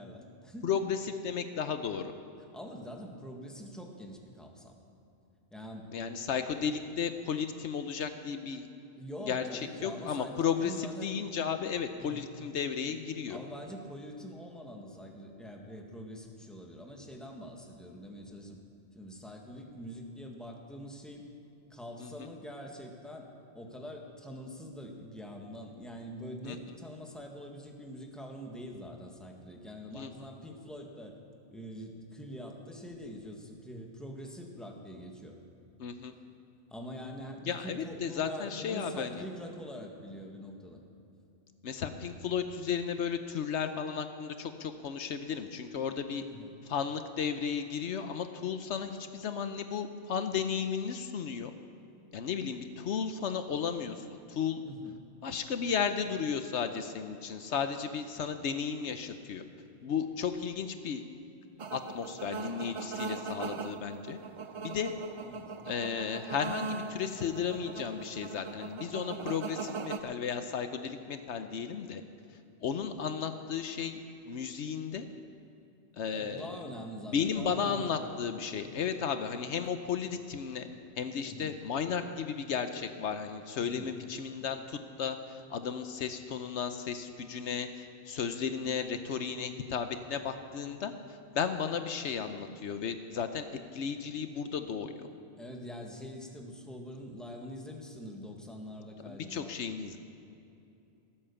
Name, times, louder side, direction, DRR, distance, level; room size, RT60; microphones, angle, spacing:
voice 1, 0.0-0.7 2.5-4.7 5.5-5.9 9.0-11.2 12.0-12.2 13.3-18.6 18.9-21.3 21.7-23.3 23.5-31.1 31.5-35.4 36.7-40.8 46.3-46.5 54.6-55.0 65.2-65.5 76.1-78.1 78.5-78.7 81.2-81.5 83.6-83.9 95.4-99.5, equal, ahead, 1 dB, 1.5 m, -44 dB
voice 2, 0.6-2.1 5.9-8.7 9.2-13.4 22.0-22.3 26.4-26.6 30.0-30.1 35.8-36.1 37.4-39.2 41.6-46.2 46.6-51.5 52.1-54.6 55.2-59.4 59.8-61.0 61.7-64.2 64.6-64.9 65.7-72.0 72.6-74.0 74.2-75.1 76.0-76.6 77.1-80.7 81.0-93.5 93.7-94.9 99.1-100.0, left 7 dB, 75° left, 8 dB, 1.0 m, -34 dB
sound 1, 61.6-70.0, right 4 dB, 40° right, 0.4 m, -40 dB
18.0 x 8.8 x 7.0 m, 2.7 s
omnidirectional pair, 1.2 m